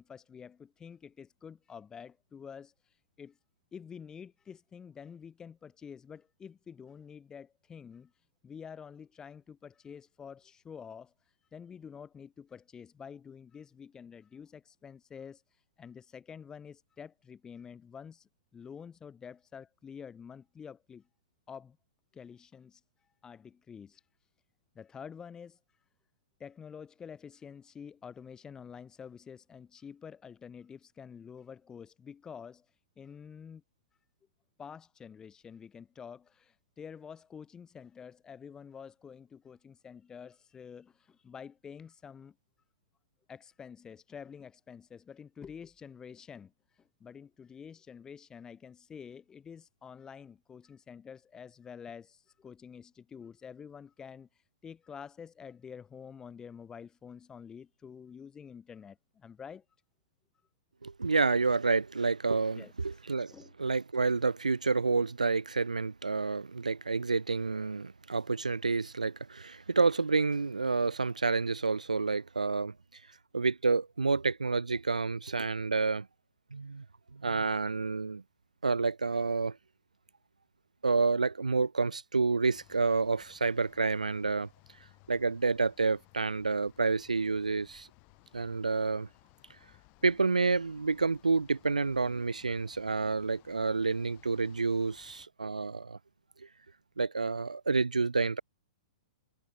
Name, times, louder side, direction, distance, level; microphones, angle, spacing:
voice 1, 0.0-3.4 3.7-8.1 8.4-11.1 11.5-21.0 21.5-21.8 22.1-22.8 23.2-24.0 24.7-25.6 26.4-32.7 33.0-33.6 34.6-42.3 43.3-59.6 62.6-63.0 63.3-63.5, left 7 dB, 15° left, 2.5 m, -48 dB
voice 2, 60.8-63.3 63.6-72.7 73.3-76.1 76.5-76.8 77.1-78.2 78.6-79.6 80.8-84.5 85.1-87.9 88.3-89.1 90.0-96.0 97.0-98.4, right 4 dB, 90° right, 0.6 m, -29 dB
sound 1, 82.5-95.3, left 29 dB, 40° left, 6.6 m, -62 dB
figure-of-eight pair, 110°, 4 cm